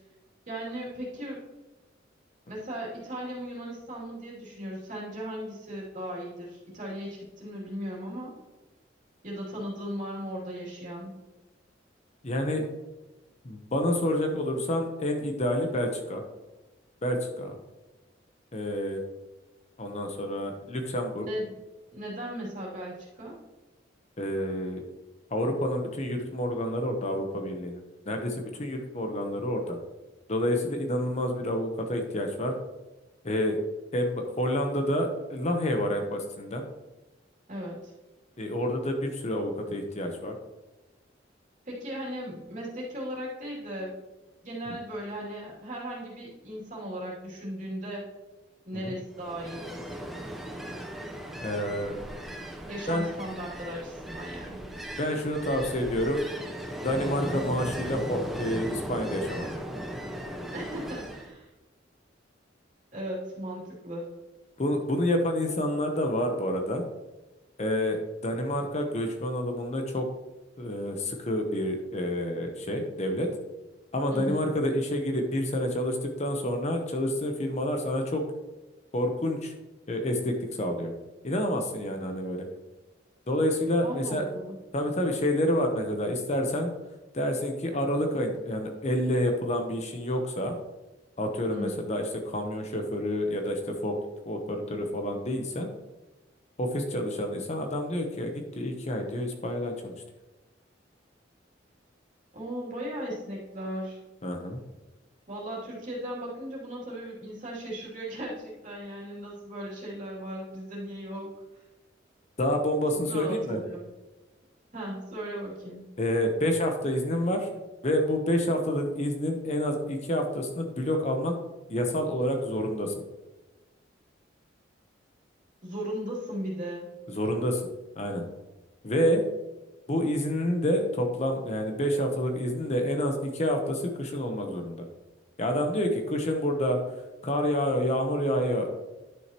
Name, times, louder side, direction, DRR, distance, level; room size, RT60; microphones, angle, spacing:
voice 1, 0.5-1.4 2.5-8.3 9.2-11.2 21.2-21.5 21.9-23.4 37.5-37.9 41.7-43.9 44.4-48.1 48.7-50.0 52.7-54.7 60.5-61.5 62.9-64.1 74.1-74.4 83.8-84.5 91.5-91.8 102.3-104.0 105.3-111.3 113.1-113.9 114.7-115.9 125.6-126.9, equal, 45° right, -4 dB, 2.7 m, -37 dB
voice 2, 12.2-12.7 13.4-16.2 17.0-17.5 18.5-19.0 19.8-21.3 24.2-24.8 25.3-27.8 28.1-29.8 30.3-32.6 33.2-33.6 33.9-36.6 38.4-40.4 48.8-48.9 51.4-52.0 52.9-53.1 55.0-56.3 56.8-59.5 64.6-66.8 67.6-70.0 70.6-73.3 73.9-78.2 78.9-79.5 79.9-80.9 81.2-82.5 83.3-84.2 84.7-86.7 87.1-90.6 91.2-94.0 94.3-95.7 96.6-100.0 104.2-104.6 112.4-113.6 116.0-117.5 117.8-121.4 121.7-123.0 127.1-127.6 128.0-128.2 128.8-129.2 129.9-134.8 135.4-136.8 137.2-138.9, equal, 35° left, 4 dB, 0.8 m, -28 dB
Ocean, 49.1-61.3, equal, ahead, 0.7 m, -37 dB
11.0 x 6.4 x 2.9 m, 1.1 s
head